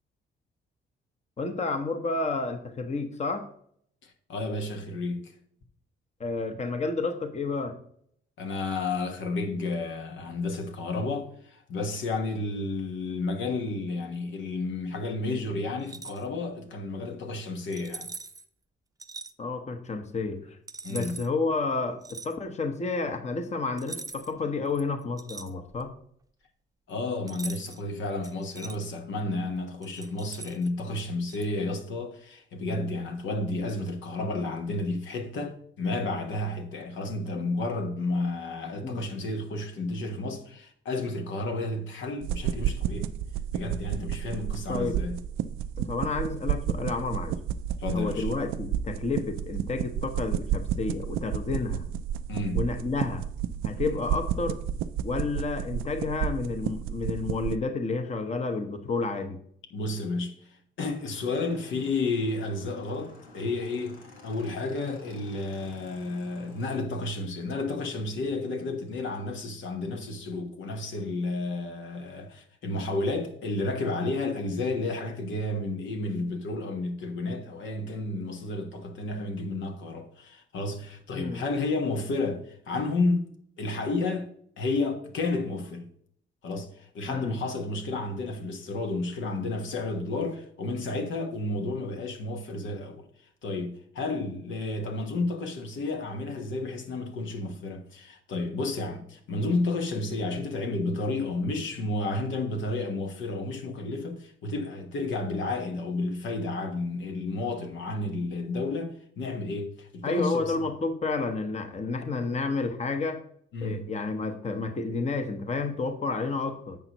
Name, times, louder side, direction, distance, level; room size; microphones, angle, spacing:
voice 1, 1.4-3.4 6.2-7.8 19.4-20.6 20.9-25.9 38.8-39.0 44.7-45.0 45.8-47.4 47.9-51.9 52.5-53.2 53.6-54.6 55.0-59.4 64.8-65.0 81.1-81.4 87.1-87.4 110.0-113.2 113.6-116.8, left 3 dB, 35° left, 1.0 m, -30 dB
voice 2, 4.0-5.3 8.4-18.1 20.8-21.2 26.9-43.1 43.5-45.2 47.8-48.3 52.3-52.7 59.7-84.3 84.6-85.9 86.4-93.1 93.4-110.7 113.5-113.9, left 2 dB, 70° left, 1.3 m, -31 dB
sound 1, 15.8-16.2 17.7-18.5 19.0-19.3 20.7-21.3 22.0-22.3 23.8-24.4 24.7-25.9 27.3-27.8 28.2-28.8 29.8-30.7 31.3-31.5, right 4 dB, 20° right, 0.5 m, -42 dB
sound 2, 42.2-57.6, right 10 dB, 90° right, 0.5 m, -31 dB
Motorcycle / Engine, 60.9-66.8, left 2 dB, 90° left, 1.9 m, -51 dB
10.5 x 6.9 x 3.0 m
cardioid pair, 90°, 20 cm